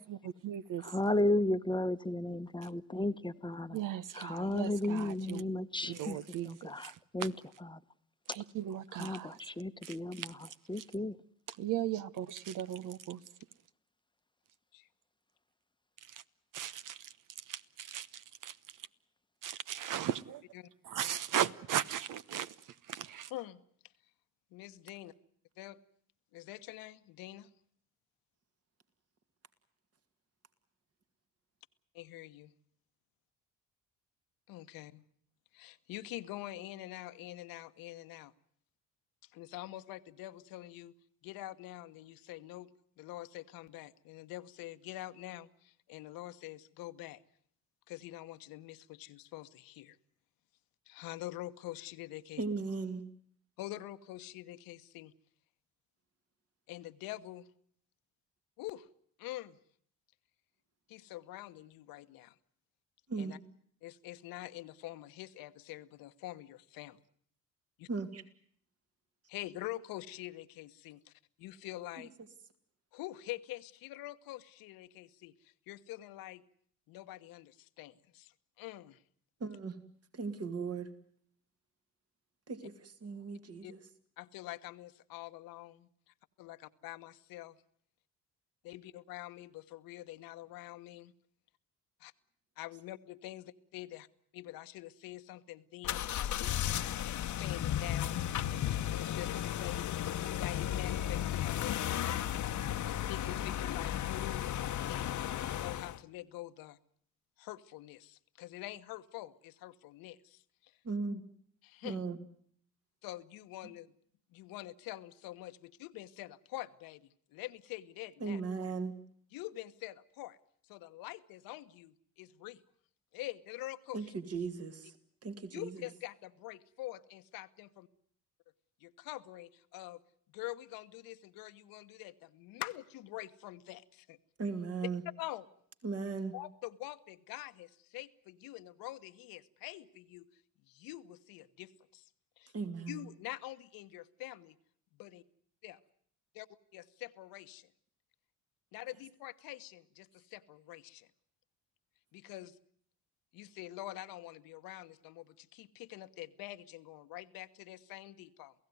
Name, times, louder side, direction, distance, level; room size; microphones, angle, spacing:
voice 1, 0.0-0.8 3.7-5.4 5.9-6.9 8.4-9.3 9.8-9.9 11.6-13.2 16.5-17.0 17.5-18.1 18.4-18.5 19.4-20.4 20.9-22.5 22.9-23.3, right 10 dB, 65° right, 1.1 m, -37 dB
voice 2, 0.8-3.8 4.1-6.2 6.4-7.3 7.6-7.8 8.9-11.2, left 1 dB, 15° left, 1.1 m, -34 dB
voice 3, 23.3-23.6 24.5-25.1 25.6-25.8 26.3-27.5 31.9-32.5 34.5-35.0 35.5-38.3 39.2-40.9 41.2-42.7 43.0-47.2 47.9-50.0 50.9-52.4 53.6-55.1 56.7-57.5 58.6-58.9 59.2-59.6 60.9-62.3 63.2-63.4 63.8-67.0 67.8-67.9 69.3-71.1 71.4-72.1 72.9-76.4 76.9-79.0 83.6-83.7 84.2-85.9 86.4-87.6 88.6-91.1 92.0-92.1 92.6-94.1 94.3-96.7 97.0-98.2 98.5-99.9 100.3-104.6 104.9-105.0 105.6-106.8 107.4-110.7 111.6-112.0 113.0-113.9 114.3-118.4 119.3-120.4 120.7-122.6 123.1-124.1 125.5-127.9 128.8-130.0 130.3-134.2 135.2-135.4 136.3-140.3 140.7-142.1 142.4-142.5 142.9-144.6 144.9-145.2 145.6-145.8 146.3-146.5 146.7-147.7 148.7-151.1 152.1-152.6 153.3-158.5, left 16 dB, 80° left, 1.2 m, -46 dB
voice 4, 52.4-53.1 63.1-63.4 67.9-68.2 79.4-79.8 80.1-80.9 82.5-83.8 110.9-111.2 111.8-112.2 118.2-119.0 123.9-124.9 125.2-125.9 134.4-135.0 135.8-136.3 142.5-143.1, right 4 dB, 45° right, 2.7 m, -37 dB
sound 1, 95.8-106.0, left 11 dB, 55° left, 1.1 m, -34 dB
28.5 x 16.5 x 9.4 m
supercardioid pair, 65°, 34 cm